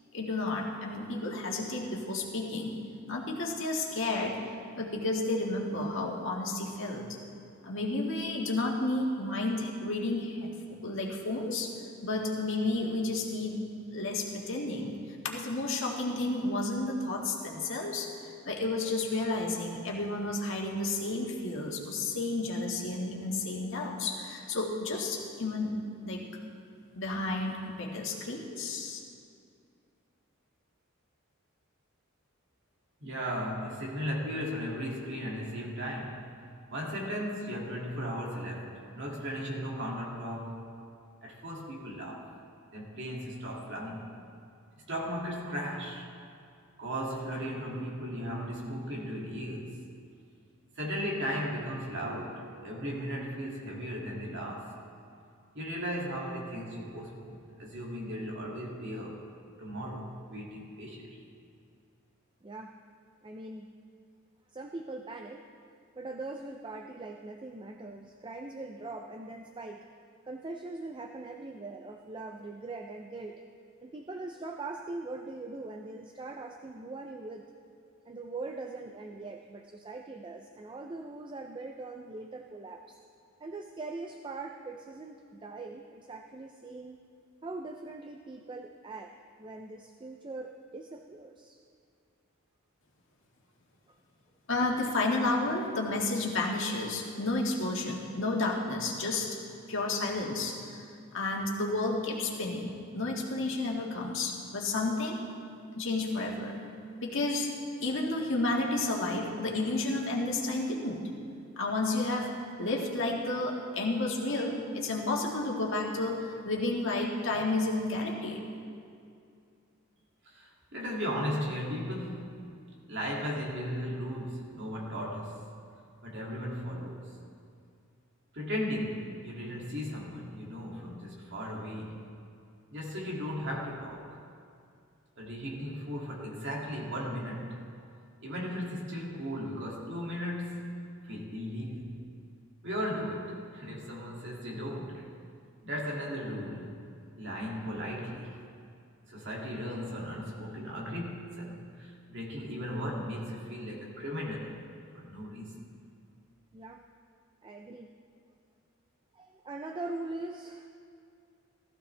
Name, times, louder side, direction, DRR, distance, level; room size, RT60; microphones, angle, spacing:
voice 1, 0.1-2.8 3.1-4.4 4.8-7.1 7.6-11.7 12.0-13.6 13.9-14.9 15.2-26.2 27.0-29.0 94.5-99.3 99.7-100.8 101.1-105.2 105.8-106.5 107.0-107.5 107.8-111.0 111.6-112.3 112.6-118.4, left 2 dB, 65° left, -1 dB, 1.8 m, -31 dB
voice 2, 33.0-36.3 36.7-40.6 41.2-42.2 42.7-44.1 44.9-46.1 46.8-49.8 50.8-54.7 55.5-59.2 59.6-61.2 120.2-122.5 122.9-125.4 126.0-127.1 128.3-132.0 132.7-134.2 135.2-137.6 138.2-140.8 141.0-141.9 142.6-145.0 145.6-146.8 147.2-148.4 149.1-154.6 154.9-155.6, equal, 60° right, -3 dB, 2.4 m, -36 dB
voice 3, 62.4-62.7 63.2-63.7 64.5-65.4 66.0-69.9 70.3-73.4 73.8-77.5 78.1-83.0 83.4-87.0 87.4-91.6 93.9-94.0 156.5-156.8 157.4-157.9 159.1-160.7, right 2 dB, 25° right, 4 dB, 0.5 m, -42 dB
16.0 x 14.5 x 3.3 m, 2.4 s
head